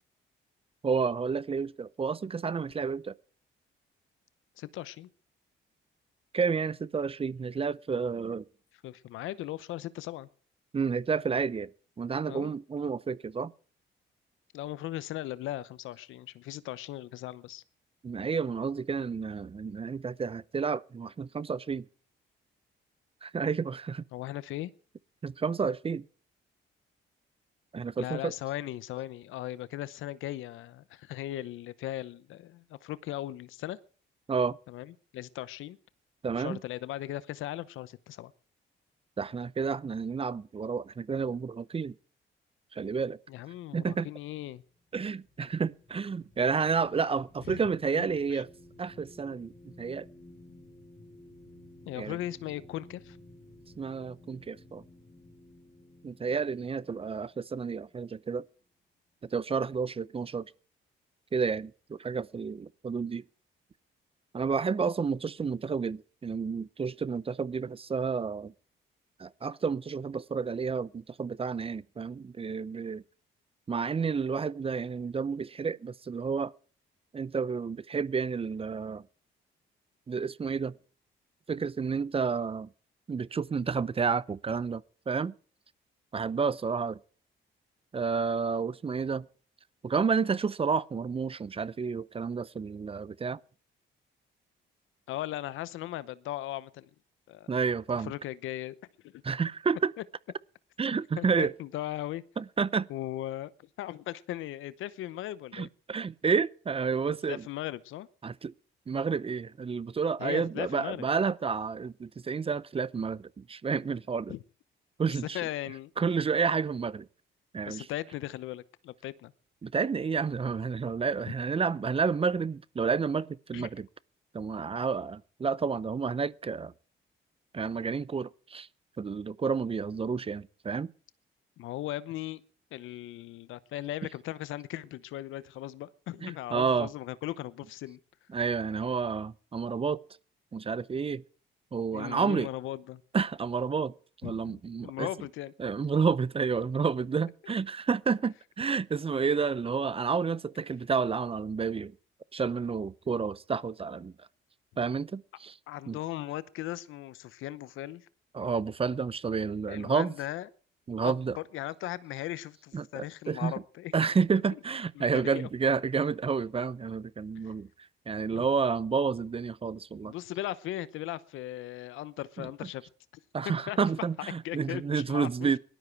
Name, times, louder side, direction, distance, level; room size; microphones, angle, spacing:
voice 1, 0.8-3.1 6.3-8.4 10.7-11.7 12.0-13.5 18.0-21.9 23.2-24.0 25.2-26.1 27.7-28.3 34.3-34.6 36.2-36.6 39.2-41.9 42.7-43.2 43.7-44.1 44.9-48.5 48.8-50.1 52.0-52.2 53.8-54.8 56.0-58.4 59.2-60.5 61.3-63.2 64.3-68.5 69.2-73.0 73.7-76.5 77.1-79.0 80.1-80.7 81.5-82.7 83.1-85.3 86.1-87.0 87.9-89.3 89.8-93.4 97.5-98.1 99.2-99.9 100.8-101.5 102.4-102.9 105.5-107.4 108.2-108.5 108.9-114.3 115.0-115.4 116.0-117.1 117.5-117.9 119.6-123.9 124.3-126.7 127.5-128.7 129.0-130.9 136.2-136.9 138.3-140.0 140.5-141.2 141.7-142.5 143.1-143.9 144.2-145.1 145.6-151.9 152.3-154.1 154.8-155.6 155.9-156.0 158.3-160.1 160.9-161.4 162.7-163.5 163.9-167.7 168.1-170.1 172.4-172.5 173.3-175.6, right 5 dB, 30° right, 0.6 m, -30 dB
voice 2, 4.6-5.1 8.8-10.3 12.3-12.5 14.5-17.6 24.1-24.7 28.0-33.8 34.7-35.8 36.4-38.3 43.3-44.6 47.4-47.6 47.9-48.4 51.9-53.2 95.1-96.9 97.3-97.5 97.9-98.7 99.0-99.2 101.2-102.2 102.9-103.5 103.8-105.7 107.1-108.1 110.2-111.2 114.3-114.4 115.1-115.9 117.7-119.3 123.5-123.7 131.6-132.4 132.7-138.0 141.9-143.0 144.2-145.5 147.4-147.5 153.1-153.3 155.7-158.1 159.7-160.5 161.0-163.9 165.0-165.5 167.4-167.5 168.3-168.5 170.0-172.8 173.7-173.8 174.4-175.6, left 14 dB, 90° left, 0.8 m, -38 dB
sound 1, 44.8-58.4, left 1 dB, 30° left, 4.6 m, -54 dB
18.0 x 12.5 x 4.6 m
cardioid pair, 90°, 20 cm